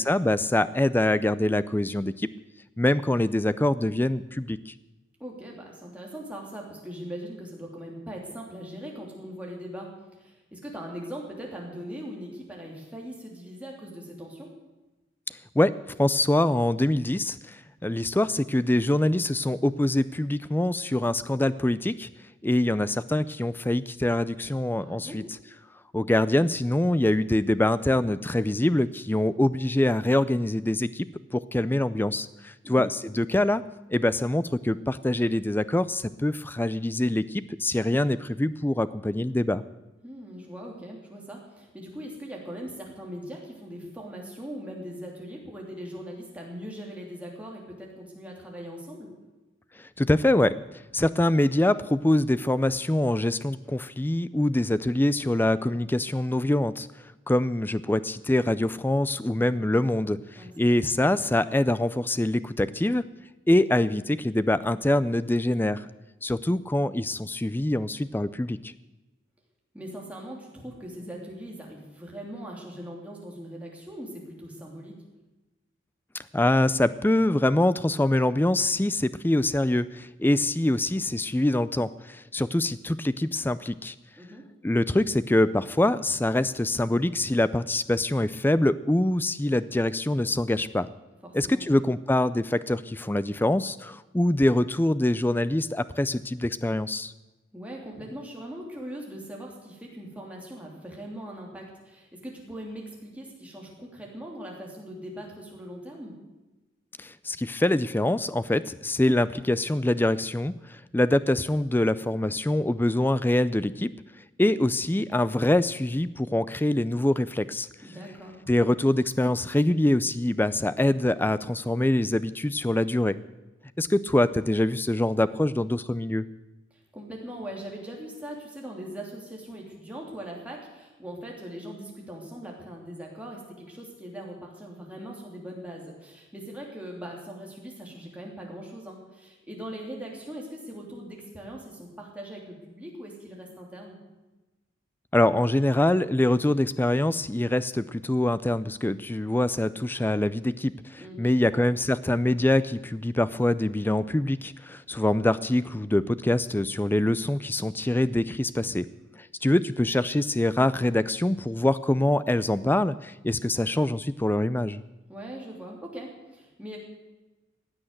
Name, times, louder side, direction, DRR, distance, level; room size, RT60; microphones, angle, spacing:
voice 1, 0.0-2.3 2.8-4.7 15.6-22.1 22.4-25.2 25.9-33.6 33.9-39.6 49.8-56.9 57.3-63.0 63.5-65.9 66.2-68.7 76.3-83.9 84.6-90.9 91.3-97.1 107.0-113.9 114.4-117.7 118.5-123.2 123.8-126.2 145.1-158.9 159.2-164.8, left 1 dB, 10° left, 15 dB, 0.4 m, -24 dB
voice 2, 5.2-14.5 24.8-25.2 32.6-32.9 40.0-49.1 60.3-60.8 69.7-75.0 84.2-84.5 91.2-91.8 97.5-106.2 117.8-118.4 126.7-144.0 151.0-151.6 165.1-166.8, equal, 5° right, -2 dB, 3.0 m, -40 dB
15.5 x 8.8 x 7.9 m, 1.1 s
head